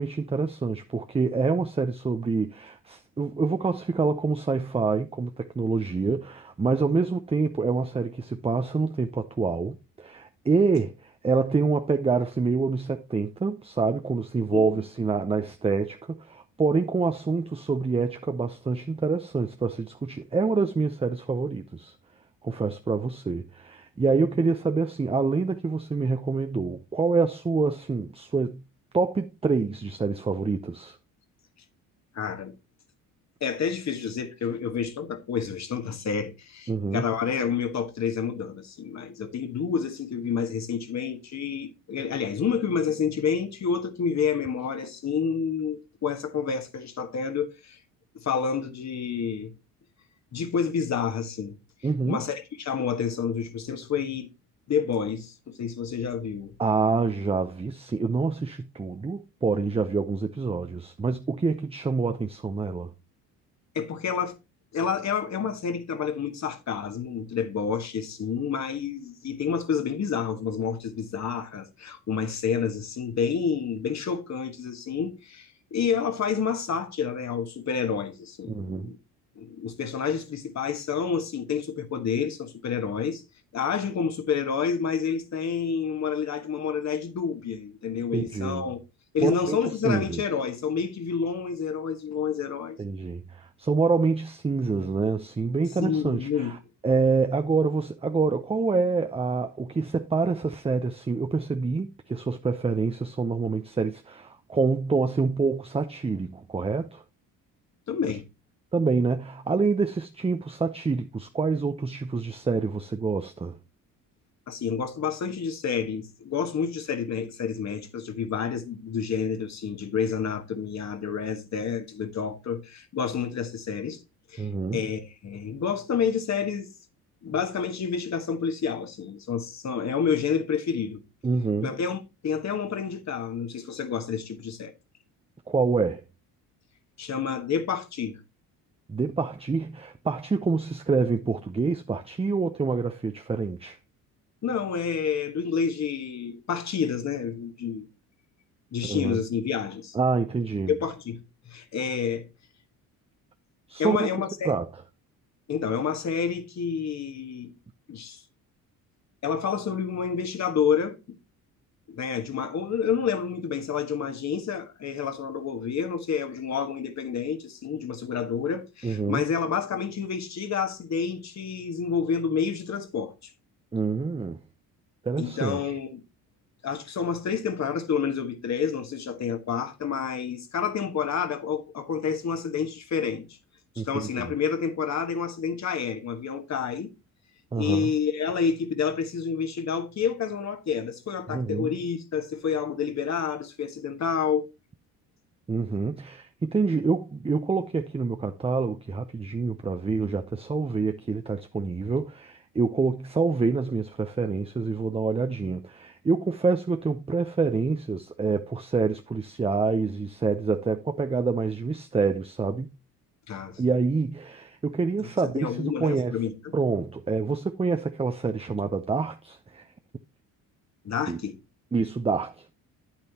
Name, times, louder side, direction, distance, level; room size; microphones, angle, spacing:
voice 1, 0.0-21.9 22.4-28.6 28.9-31.0 36.7-37.0 51.8-52.2 56.6-62.9 78.5-78.9 88.1-88.7 89.2-89.6 89.8-90.2 92.8-96.6 96.8-107.0 108.7-113.6 124.4-124.8 131.2-131.8 135.5-136.0 138.9-143.8 148.9-149.2 149.9-150.7 153.7-154.1 154.4-154.7 168.8-169.2 173.7-174.4 175.0-175.6 183.8-184.3 187.5-187.9 191.3-191.7 195.5-212.7 213.6-216.2 216.5-219.7 221.1-221.2 221.7-222.5, right 4 dB, 15° right, 0.6 m, -26 dB
voice 2, 14.5-14.8 32.1-32.5 33.4-47.8 48.1-49.5 50.3-51.5 52.1-54.3 54.7-56.5 63.7-64.3 64.7-79.0 79.3-83.2 83.5-88.8 89.1-92.8 95.8-96.5 107.9-108.2 114.5-124.0 124.3-126.7 127.2-131.0 131.6-134.7 137.0-138.2 144.4-147.9 148.7-149.9 150.7-152.3 153.8-154.5 155.5-157.5 157.9-158.2 159.2-161.2 161.9-173.3 175.2-176.0 176.6-183.3 183.7-186.9 187.6-194.4 213.3-213.6 215.0-216.5 220.8-221.4, left 6 dB, 45° left, 1.5 m, -29 dB
9.0 x 8.7 x 2.9 m
supercardioid pair, 75°, 38 cm